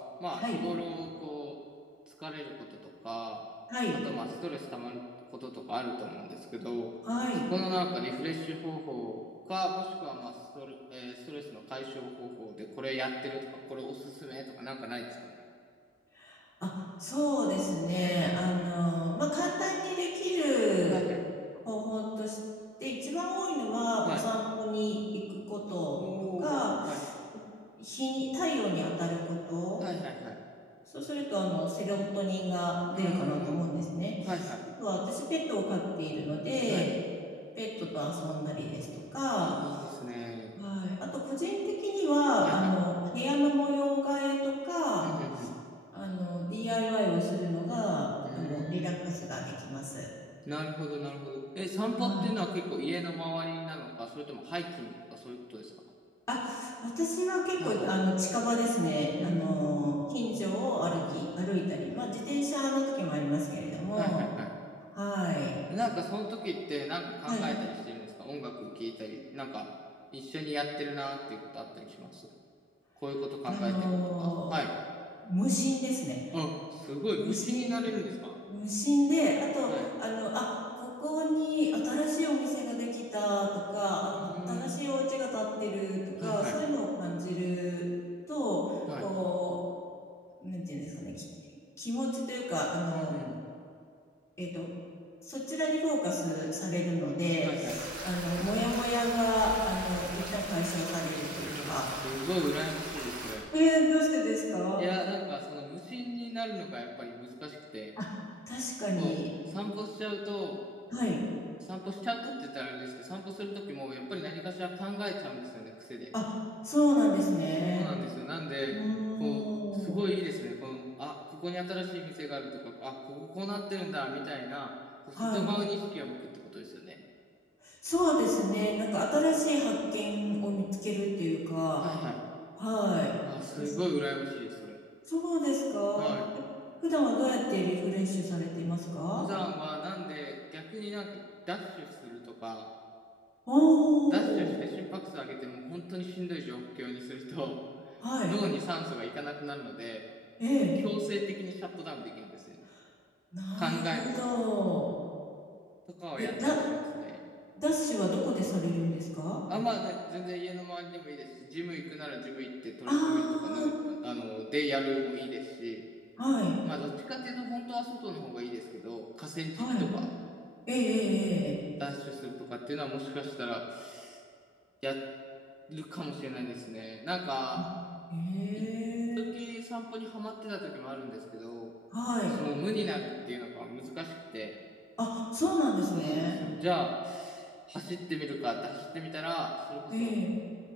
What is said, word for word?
まあ、はい。日頃、こう、疲れることとか、あと、はい。まあ、ストレス溜まることとかあると思うんですけど、そこはい。のなんかリフレッシュ方法か、もしくは、まあ、ストレえーストレスの解消方法でこれやってるとか、これおすすめとかなんかないですかね？あ、そうですね。あの、まあ、簡単にできはいはい。る方法として、一番多いのは、おはい。散歩に行くこととか、おお、はい。日に太陽に当たること、はいはいはい。そうすると、あの、セロトニンがうー出るかなと思うんですね。ん。はいはい。あとは私ペットを飼っているのはい。で、ペットと遊んだりですとか、いいですね。はい。あと個人的には、はいはい。あの、部屋の模様替えとか、うん、ふんふん。あの、ディーアイワイ をするのが、うとてもリラックーん。スができます。なるほどなるほど。え、散歩っていうのははい。結構家の周りなのか、それともハイキングとかそういうことですか？あ、私は結構、はい。あの、近場ですね。あうーの、ん。近所を歩き歩いたり、まあ、自転車の時もありますけれども、はいはいはい。はい。なんかその時ってなんか考はい。えたりしてるんですか？音楽聴いたり、なんか一緒にやってるなっていうことあったりします？こういうこと考あえてるとか。はい。の、無心ですね。あ、すごい無無心になれるんです心か？無心で、あと、はい。あの、あ、ここに新しいお店ができたとか、うあ、新しいおーん。家が建ってるとか、はいはい。そういうのを感じると、はい。こう、なんていうんですかね、き気持ちというか、あの、うんうん。えっと、そちらにフォーカスされるので、はいはい。あの、モヤモヤが、あの、一旦解消されるというええ、か。すごい羨ましいです、それ。ええ、どうしてですか？いや、なんかその無心になるのがやっぱり難しくて、あ、確かこう、に。散歩しちゃうとはい。散歩しちゃうとって言ったらあれですけど、散歩する時もやっぱり何かしら考えちゃうんですよね、癖で。あ、そうなんですね。そうなんですよ。なんで、うこう、すーん。ごいいいですね。この、あ、ここに新しい店があるとか、あ、こここうなってるんだみたいな、こう外側はい。に意識が向くってことですよね。そうですね、なんか新しい発見を見つけるっていうか、はいはい。はい。あ、すすごい羨ましいです、それ。そうですか？はい。え、普段はどうやってリフレッシュされています普か？段はなんで、逆になんかダッシュするとか、おダッシュして心お。拍数上げてもほんとにしんどい状況にすると、はい。脳に酸素が行かなくなるので、ええ。強制的にシャットダウンできるんですよね。考なるほえずに。ど。とかはやえ、ダったりしますね。ダッシュはどこでされるんですか？あ、まあね、全然家の周りでもいいですし、ジム行くならジム行ってトレッドミルとかのああの、でやるもいいですし、あ、はい。まあ、どっちかっていうとほんとは外の方がいいですけど、河川敷とかはい。ええええええ。ダッシュするとかっていうのはもしかしたら、やるかもしれないですね。なんか、あ、へ一え。時散歩にはまってた時もあるんですけど、はい。その無になるっていうのが難しくて、あ、そうなんですそうなんですよ。ね。じゃあ、走ってみるかって走ってみたら、それこえそえ。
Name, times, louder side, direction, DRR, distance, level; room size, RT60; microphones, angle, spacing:
voice 1, 0.2-1.5 2.1-3.4 3.9-5.0 5.3-6.9 7.5-9.2 9.5-13.4 13.7-15.3 18.1-18.4 20.9-21.2 24.0-24.2 26.0-27.0 29.8-30.4 32.9-33.6 34.2-34.6 36.7-36.8 39.4-40.5 42.4-42.7 45.0-45.5 48.2-48.9 50.5-55.7 57.6-57.9 59.2-59.8 60.9-61.2 64.0-64.5 65.7-69.7 70.1-72.3 73.0-74.7 76.3-78.4 79.7-79.9 84.1-84.7 86.2-86.6 88.9-89.0 92.9-93.4 97.4-97.7 101.4-103.4 104.8-107.9 109.0-109.2 109.5-110.6 111.7-116.1 117.6-118.8 119.2-119.4 119.7-124.7 125.1-126.1 126.5-127.0 131.8-132.2 133.3-134.8 136.0-136.2 139.2-141.2 141.5-142.7 144.1-147.5 147.9-148.0 148.2-150.0 150.8-152.6 153.6-154.4 156.0-157.2 159.5-165.8 166.6-169.6 169.9-170.1 171.8-174.2 174.8-175.0 175.7-177.6 178.6-178.7 179.2-181.7 182.3-184.6 185.9-190.1, equal, 5° right, 0 dB, 0.9 m, -37 dB
voice 2, 7.0-7.5 16.2-16.7 17.0-21.0 21.7-22.4 22.8-25.2 25.5-26.0 26.4-27.1 27.8-29.8 30.9-34.3 34.8-36.9 37.6-38.9 39.1-39.5 40.6-45.1 45.9-50.1 52.0-52.3 56.3-64.2 64.9-65.6 67.3-67.5 73.5-74.5 75.2-76.2 77.2-77.9 78.5-87.9 88.3-89.6 90.4-91.1 91.8-93.1 94.4-94.7 95.3-101.9 103.5-104.9 108.0-108.1 108.5-109.3 110.9-111.2 116.1-116.3 116.6-117.9 118.7-120.0 125.2-125.5 127.6-131.9 132.6-133.1 133.6-133.7 135.1-136.1 136.8-139.3 143.5-144.5 148.0-148.3 150.4-150.8 152.7-152.8 153.3-154.9 156.2-156.6 157.6-159.4 162.9-163.7 166.2-166.6 169.6-169.9 170.7-171.5 177.6-177.7 178.1-179.4 181.9-182.4 185.0-186.4 189.9-190.3, equal, 15° left, -8 dB, 3.8 m, -30 dB
sound 1, 97.7-103.4, right 2 dB, 50° right, 2.2 m, -40 dB
17.0 x 12.5 x 3.4 m, 2.3 s
head